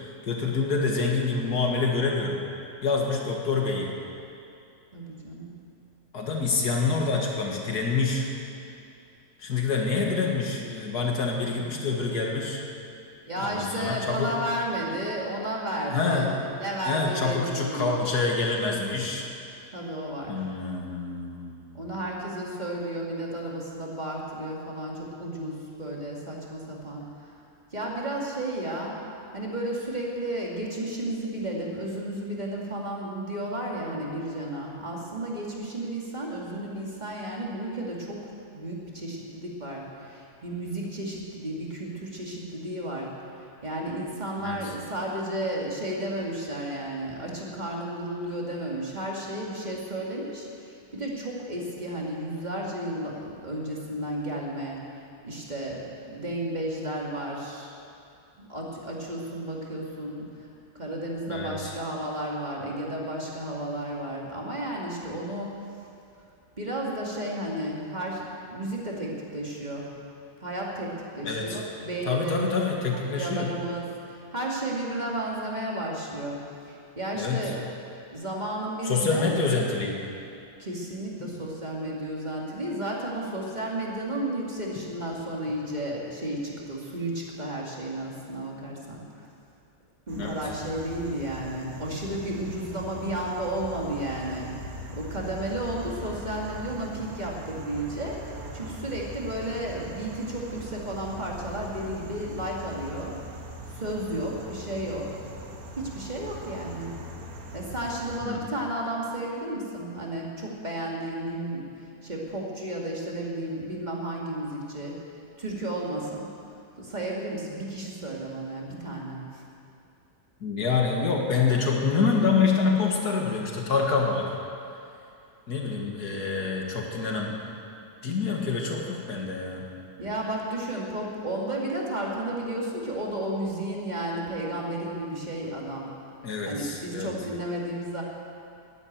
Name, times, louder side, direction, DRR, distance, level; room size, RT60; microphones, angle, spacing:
voice 1, 0.0-2.4 2.8-3.9 6.1-8.3 9.4-12.6 13.4-14.3 15.9-16.3 16.9-19.2 20.3-21.7 44.4-44.6 61.3-61.7 71.2-71.6 72.1-73.5 77.1-77.4 78.8-80.0 81.2-81.3 90.2-90.4 108.2-108.4 120.4-124.3 125.5-127.4 128.0-129.6 136.2-137.1, left 4 dB, 80° left, 0 dB, 2.3 m, -26 dB
voice 2, 4.9-5.5 13.3-18.1 19.7-20.4 21.7-27.3 27.7-29.0 29.3-38.3 38.5-43.1 43.4-54.8 55.2-57.7 58.4-60.3 60.7-65.5 66.6-68.2 68.5-69.9 70.4-72.6 72.9-77.6 78.1-79.3 80.6-89.2 90.1-94.5 94.9-103.2 103.7-105.1 105.8-106.9 107.5-111.7 112.0-114.9 115.4-116.3 116.8-119.4 130.0-135.9 136.5-138.0, right 1 dB, 25° right, -3 dB, 2.2 m, -33 dB
sound 1, 90.1-108.2, equal, 65° right, 1.7 m, -41 dB
12.0 x 10.5 x 8.7 m, 2.6 s
omnidirectional pair, 1.7 m